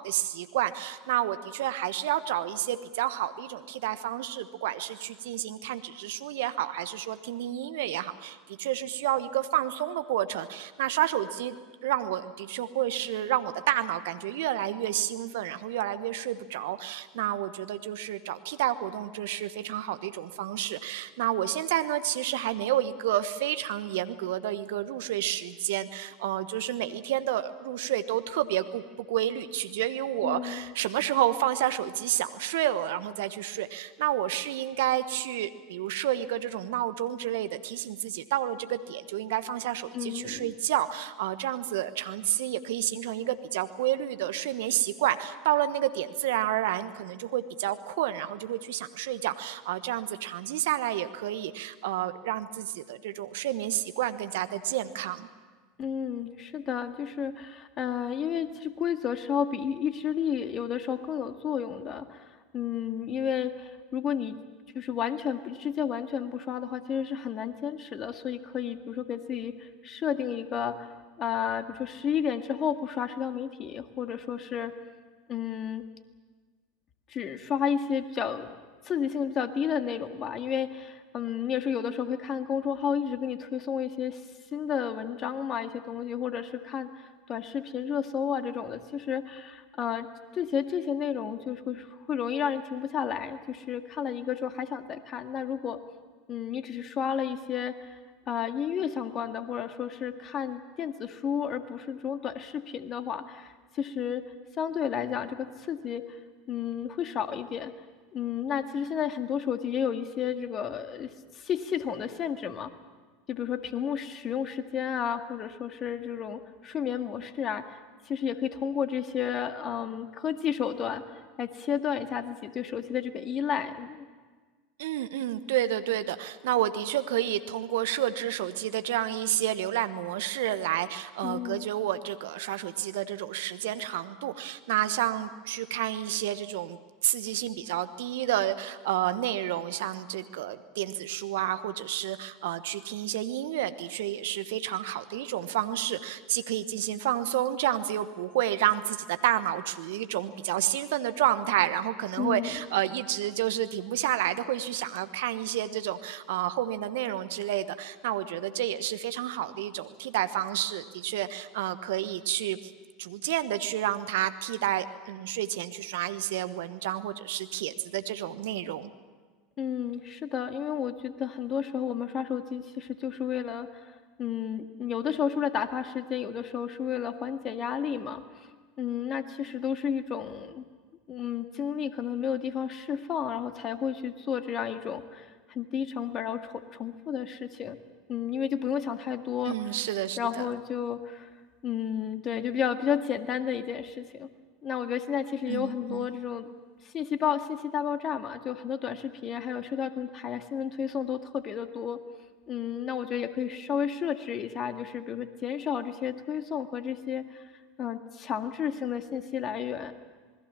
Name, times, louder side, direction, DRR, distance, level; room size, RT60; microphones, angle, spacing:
voice 1, 0.0-11.6 11.8-28.8 29.1-55.3 124.8-162.6 163.0-168.9 189.4-190.5 195.5-196.1, right 13 dB, 70° right, 12 dB, 1.1 m, -30 dB
voice 2, 30.2-30.7 39.9-40.5 55.8-64.4 64.7-70.9 71.2-74.7 75.3-75.8 77.1-78.6 78.9-84.2 84.5-90.1 90.3-95.8 96.3-98.0 98.3-104.3 104.6-106.2 106.5-107.7 108.1-112.7 113.3-117.8 118.1-124.1 131.2-131.7 152.2-152.5 169.6-173.9 174.2-178.5 178.8-180.6 181.1-187.8 188.1-189.7 190.2-191.3 191.6-194.3 194.6-196.5 196.8-202.0 202.5-207.4 207.8-209.9, left 8 dB, 40° left, 7 dB, 1.9 m, -32 dB
27.0 x 21.0 x 7.4 m, 1.4 s
hypercardioid pair, 80°, 0 cm